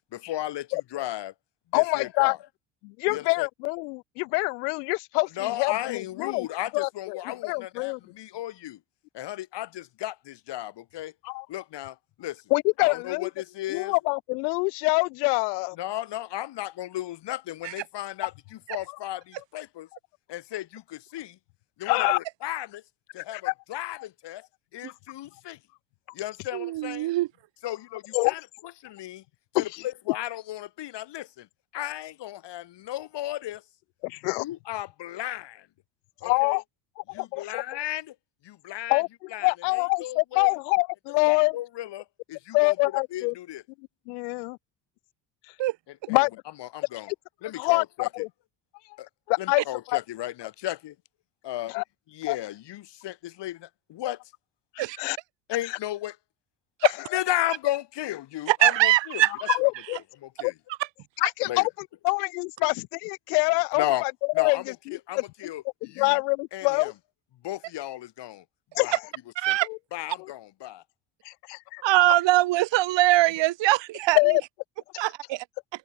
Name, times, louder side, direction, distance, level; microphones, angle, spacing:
voice 1, 0.1-1.3 1.7-2.4 3.1-3.5 5.3-8.8 9.1-11.1 11.5-12.4 12.8-13.9 15.8-19.9 20.3-21.4 21.8-22.8 23.1-24.4 24.7-25.6 26.1-27.1 27.6-28.4 28.8-29.2 29.5-31.5 31.7-33.6 34.4-35.7 36.2-36.6 37.1-38.1 38.4-39.0 39.3-40.5 41.3-43.6 46.1-46.2 46.6-47.1 47.4-48.1 49.0-49.1 49.4-50.9 51.4-51.7 52.1-54.2 55.5-56.2 57.1-59.2 60.2-60.5 61.4-61.7 63.8-64.0 64.3-64.7 65.1-66.2 66.5-66.9 67.4-68.4 68.8-69.0 69.5-69.6 69.9-70.8, left 14 dB, 60° left, 4.8 m, -34 dB
voice 2, 1.7-2.4 2.8-6.5 6.7-8.0 11.2-11.5 12.5-13.3 13.7-15.8 21.8-22.2 23.3-23.5 28.1-28.3 29.5-29.7 34.0-34.4 36.2-36.6 37.0-37.6 38.9-41.6 42.5-43.3 44.1-44.6 46.1-46.3 47.1-47.2 47.6-48.3 49.3-50.0 51.7-51.8 52.3-52.4 55.0-55.2 59.5-60.0 60.4-60.5 61.2-61.6 62.0-64.1 64.4-65.0 66.0-66.9 68.8-68.9 69.7-69.8 71.3-71.8 74.2-74.4, left 33 dB, 80° left, 1.9 m, -25 dB
voice 3, 26.5-27.3 45.6-45.8 46.0-46.1 54.8-55.0 56.8-56.9 58.5-59.6 69.4-69.7 71.8-74.2 75.0-75.4, right 16 dB, 65° right, 5.5 m, -22 dB
hypercardioid pair, 65°, 46 cm